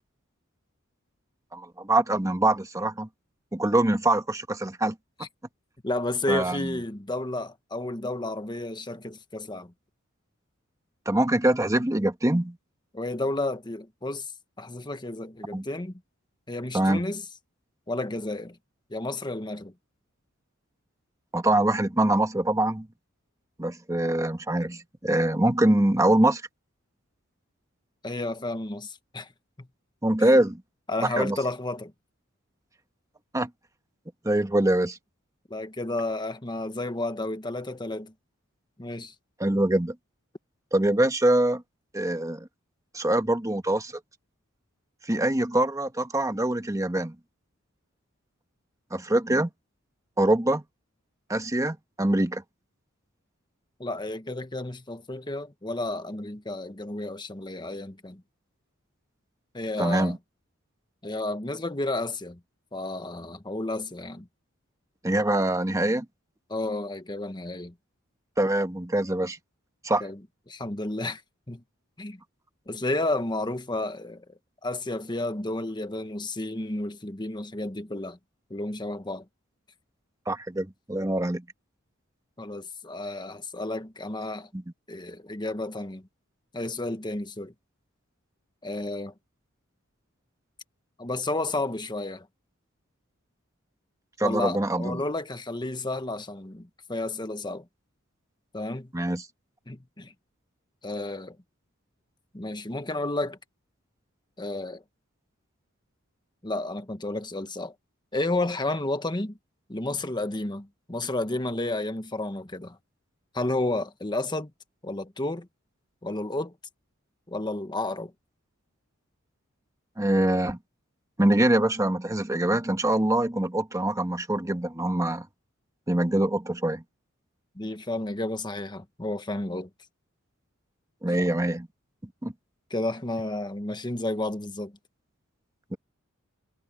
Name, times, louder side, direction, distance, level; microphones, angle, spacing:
voice 1, 1.5-3.1 3.5-4.9 6.3-6.8 11.0-12.6 15.5-15.6 16.7-17.0 21.3-22.9 23.6-26.4 30.0-30.6 31.2-31.4 33.3-33.5 34.2-35.0 39.4-39.9 40.7-41.6 41.9-42.5 42.9-43.9 45.1-47.1 48.9-49.5 50.2-50.6 51.3-52.4 59.8-60.2 65.0-66.1 68.4-69.4 69.8-70.1 80.3-81.4 84.5-84.6 94.2-95.0 98.9-99.2 120.0-120.6 121.2-125.3 125.9-126.8 131.0-131.7 132.2-132.3 135.7-135.8, right 1 dB, 15° right, 1.3 m, -24 dB
voice 2, 5.8-9.7 12.9-14.3 14.6-15.9 16.5-17.2 17.9-18.6 18.9-19.7 28.0-29.3 29.6-29.7 30.2-30.3 30.9-31.9 35.5-38.1 38.8-39.1 49.3-49.4 53.8-58.2 59.5-60.2 61.0-62.4 62.7-64.3 66.5-67.7 70.0-70.2 70.5-71.2 71.5-71.6 72.0-72.2 72.7-78.2 78.5-79.2 82.4-84.5 84.9-86.0 86.5-87.5 88.6-89.1 91.0-92.3 94.2-97.7 98.5-98.9 99.7-100.1 100.8-101.4 102.3-103.4 104.4-104.8 106.4-107.7 108.1-109.4 109.7-112.8 113.3-114.5 114.8-115.5 116.0-116.5 117.3-118.1 127.5-129.7 131.2-131.4 132.7-134.7, left 2 dB, 20° left, 1.3 m, -31 dB
head